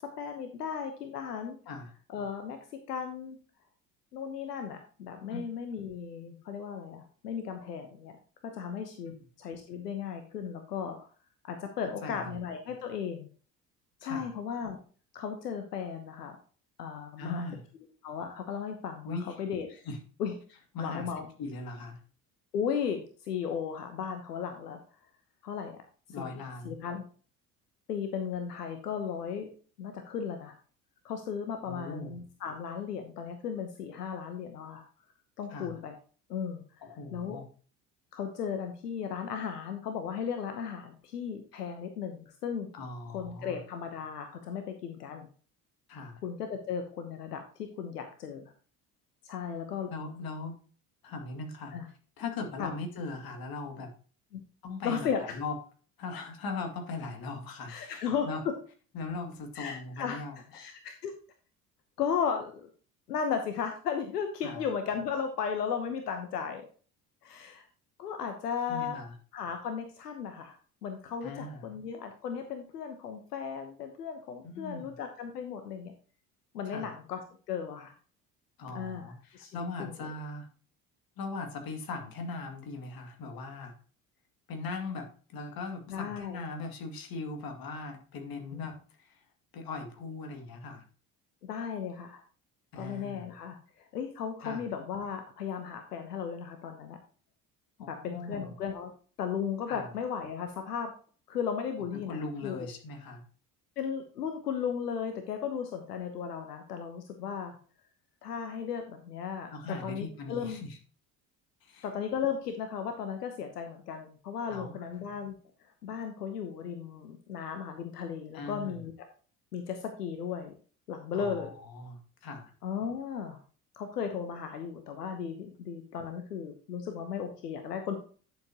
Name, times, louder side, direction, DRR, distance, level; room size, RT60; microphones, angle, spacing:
voice 1, 0.2-1.6 2.1-2.6 2.9-3.4 4.1-8.1 8.5-9.1 9.4-11.0 11.4-13.3 14.0-14.8 15.1-16.4 16.8-17.4 18.0-19.7 20.2-20.3 20.8-21.3 22.5-24.8 25.4-25.8 26.2-26.3 26.6-27.0 27.9-29.5 29.8-30.6 31.0-34.8 35.4-35.9 36.3-36.6 37.1-37.4 38.1-42.7 43.1-45.3 46.2-47.4 47.8-48.5 49.2-49.9 51.7-51.9 52.6-52.7 54.3-54.4 54.8-55.3 57.7-58.3 59.5-60.2 60.5-61.1 62.0-62.7 63.1-66.7 67.2-67.7 68.0-69.0 69.3-75.9 76.5-77.2 77.5-77.9 78.7-79.5 79.8-79.9 85.9-86.4 88.5-88.7 91.4-92.2 92.8-97.0 97.9-98.9 99.2-100.9 101.3-102.7 103.8-107.6 108.2-109.5 109.8-110.6 111.8-115.3 115.8-118.9 119.5-120.5 120.9-121.5 122.6-123.4 123.7-128.0, left 7 dB, 85° left, 6 dB, 1.0 m, -35 dB
voice 2, 12.0-12.4 14.0-14.3 17.2-17.6 19.0-19.4 19.7-20.0 20.7-21.1 21.4-22.0 26.1-26.8 31.6-32.2 35.5-35.7 36.8-37.5 42.7-43.6 45.9-46.2 49.9-50.6 51.0-51.8 52.2-53.9 54.6-55.6 56.0-58.4 58.9-60.4 64.4-64.6 68.7-69.1 71.2-71.7 74.4-74.9 76.7-76.9 78.6-80.5 81.2-83.7 84.5-89.2 89.5-90.8 92.7-93.3 94.4-94.6 97.8-98.5 99.7-99.9 102.1-103.2 109.5-110.8 111.6-111.9 114.5-114.7 118.3-118.8 121.1-122.5, left 3 dB, 50° left, 4 dB, 2.4 m, -39 dB
10.5 x 6.9 x 2.9 m, 0.40 s
figure-of-eight pair, 60°, 46 cm